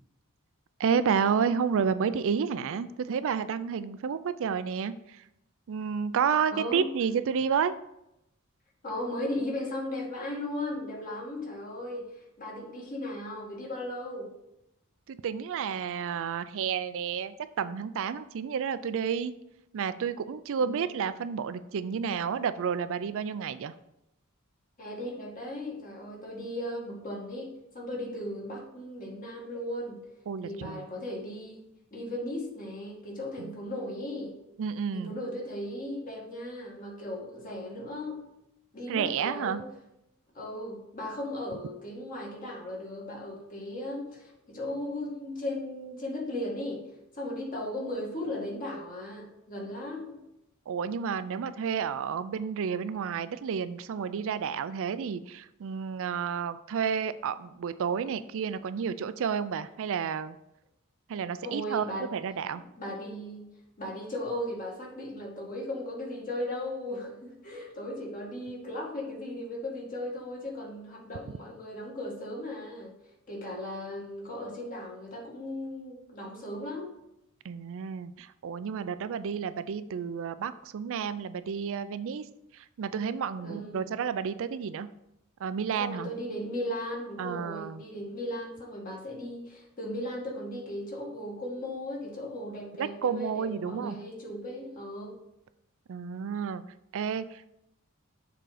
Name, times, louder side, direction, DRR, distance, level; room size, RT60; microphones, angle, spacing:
voice 1, 0.8-5.2 5.7-7.7 15.1-19.3 19.7-23.7 30.3-30.9 33.4-33.5 34.6-35.1 38.9-39.6 50.7-60.4 61.1-62.6 77.4-82.3 82.5-84.9 85.4-86.1 87.2-87.8 92.8-94.0 95.9-96.6 96.9-97.6, right 6 dB, 65° right, 13 dB, 0.4 m, -31 dB
voice 2, 6.5-6.9 8.8-14.4 20.6-20.8 24.8-30.1 30.4-34.4 34.9-38.3 38.7-39.7 40.3-50.2 61.4-62.1 62.5-72.9 73.3-76.9 83.4-83.9 85.8-95.1, left 1 dB, 40° left, -2 dB, 1.7 m, -37 dB
6.8 x 3.8 x 4.9 m, 0.84 s
head